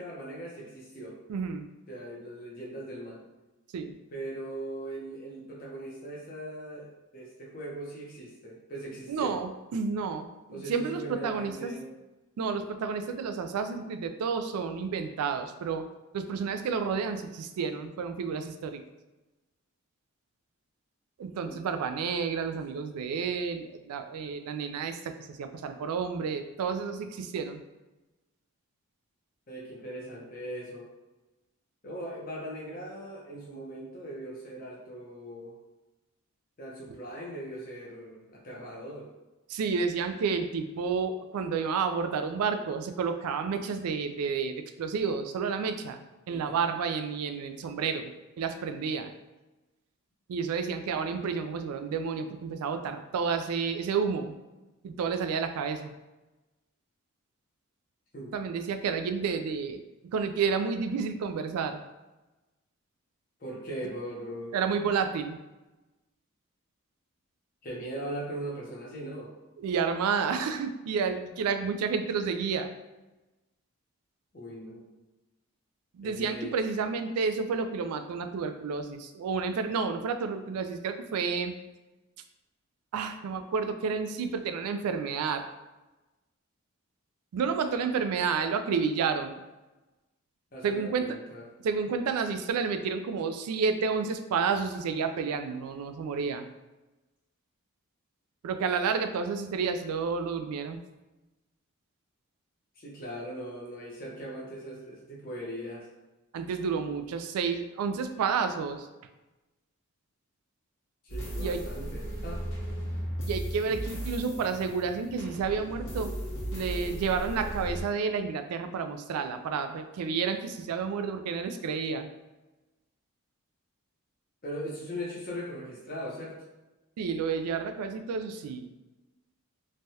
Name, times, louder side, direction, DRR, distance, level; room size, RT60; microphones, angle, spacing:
voice 1, 0.0-1.2 1.9-3.2 4.1-9.4 10.5-11.9 21.4-21.6 29.5-30.9 31.8-35.6 36.6-39.1 46.3-46.6 58.1-58.3 63.4-64.5 67.6-69.3 74.3-74.8 76.0-76.5 90.5-91.4 102.8-105.9 111.0-112.4 124.4-126.4, right 1 dB, 40° left, -3 dB, 0.7 m, -40 dB
voice 2, 1.3-1.6 3.7-3.9 9.1-11.8 12.4-15.9 16.1-18.8 21.2-27.6 39.5-49.1 50.3-54.3 54.8-55.9 58.3-59.8 60.1-61.8 64.5-65.4 69.6-72.7 75.9-81.5 82.9-85.4 87.3-89.4 90.6-91.2 91.6-96.5 98.4-100.8 106.3-108.9 111.4-111.6 113.2-116.1 116.5-122.1 127.0-128.7, right 5 dB, 90° right, 9 dB, 0.3 m, -30 dB
sound 1, 111.1-117.8, right 1 dB, 60° left, 1.0 m, -36 dB
3.2 x 2.2 x 2.7 m, 1.1 s
head